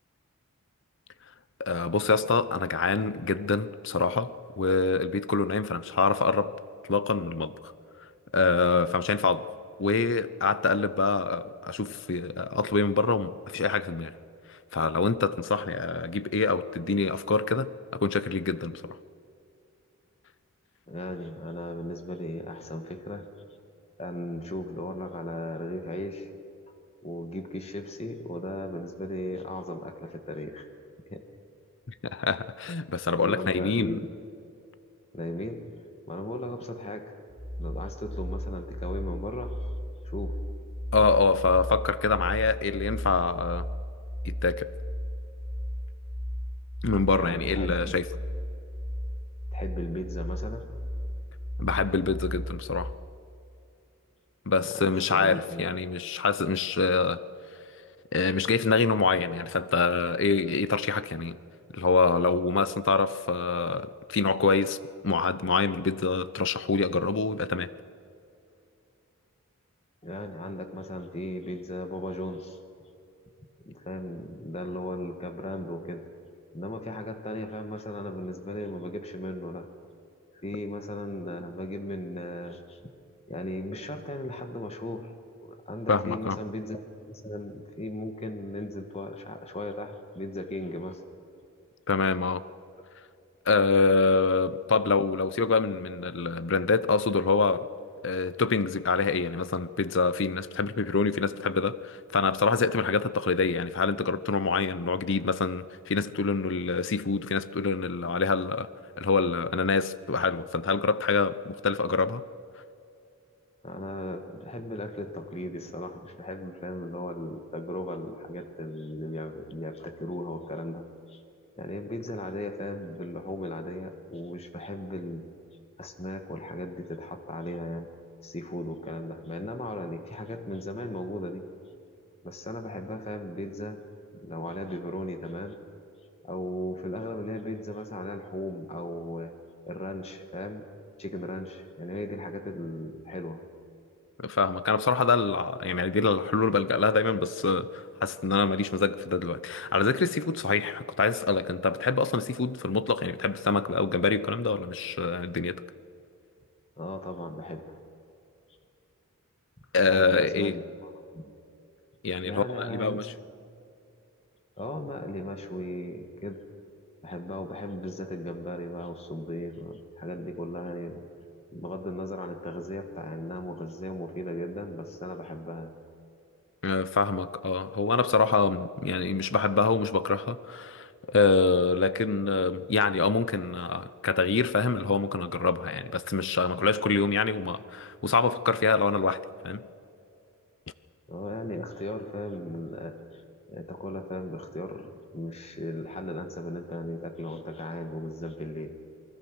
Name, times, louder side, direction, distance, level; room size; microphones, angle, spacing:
voice 1, 1.6-6.5 6.9-7.7 8.3-9.5 9.8-14.1 14.7-19.0 32.0-34.0 40.9-43.6 44.2-44.7 46.8-48.1 51.6-52.9 54.5-57.2 58.1-61.4 61.7-64.8 65.0-67.7 85.9-86.4 91.9-92.4 93.5-97.7 98.0-108.7 109.0-112.2 144.2-155.6 159.7-160.6 162.0-163.1 176.6-189.7, left 4 dB, 55° left, 0.7 m, -25 dB
voice 2, 20.9-23.3 24.0-26.3 27.0-30.7 31.1-31.2 33.2-34.2 35.1-35.7 36.0-37.1 37.6-39.6 40.0-40.4 47.1-47.9 49.5-50.7 54.7-55.7 70.0-72.6 73.6-76.1 76.5-79.7 80.4-82.8 83.3-85.1 85.4-91.0 113.6-121.2 121.6-125.2 125.8-127.9 128.2-131.5 132.2-133.8 134.1-135.6 136.2-139.3 139.7-140.7 141.0-143.4 156.8-157.8 159.8-161.4 162.2-163.0 164.6-166.4 167.0-171.0 171.5-175.8 187.7-187.9 191.1-193.2 193.5-198.7, left 1 dB, 30° left, 1.6 m, -37 dB
sound 1, 37.3-52.9, equal, 5° right, 3.0 m, -35 dB
28.5 x 20.5 x 6.3 m
head